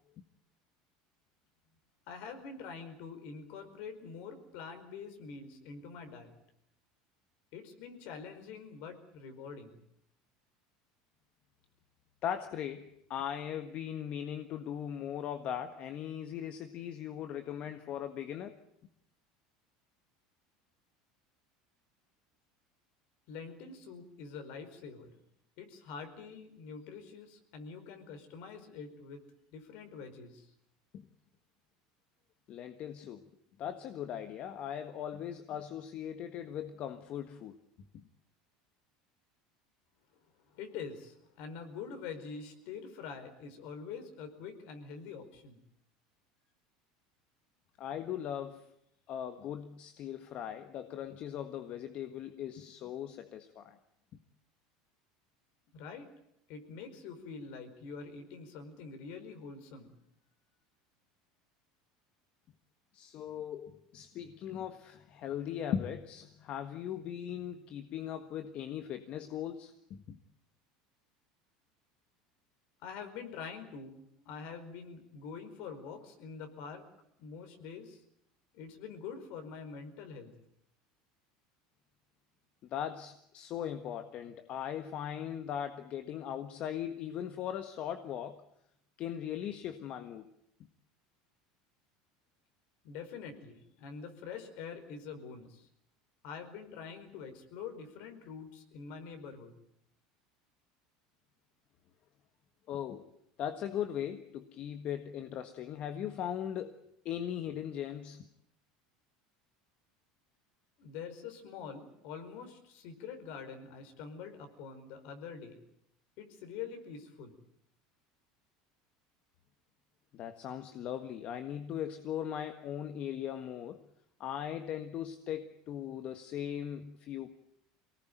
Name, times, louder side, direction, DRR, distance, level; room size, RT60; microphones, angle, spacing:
voice 1, 2.1-6.4 7.5-9.8 23.3-25.1 25.6-29.2 29.5-30.5 40.5-45.6 55.7-56.1 56.5-59.9 72.8-76.8 77.2-78.0 78.5-80.3 92.8-95.7 96.2-99.5 110.8-115.6 116.2-117.4, left 5 dB, 65° left, 7 dB, 4.8 m, -45 dB
voice 2, 12.2-18.5 30.9-31.1 32.5-33.3 33.6-37.6 37.9-38.0 47.8-48.7 49.1-53.8 62.9-70.2 82.6-88.4 89.0-90.2 102.7-103.1 103.4-106.8 107.0-108.3 120.1-123.8 124.2-127.3, left 9 dB, 50° left, 8 dB, 1.6 m, -39 dB
23.5 x 19.0 x 9.3 m, 0.75 s
supercardioid pair, 115°, 3 cm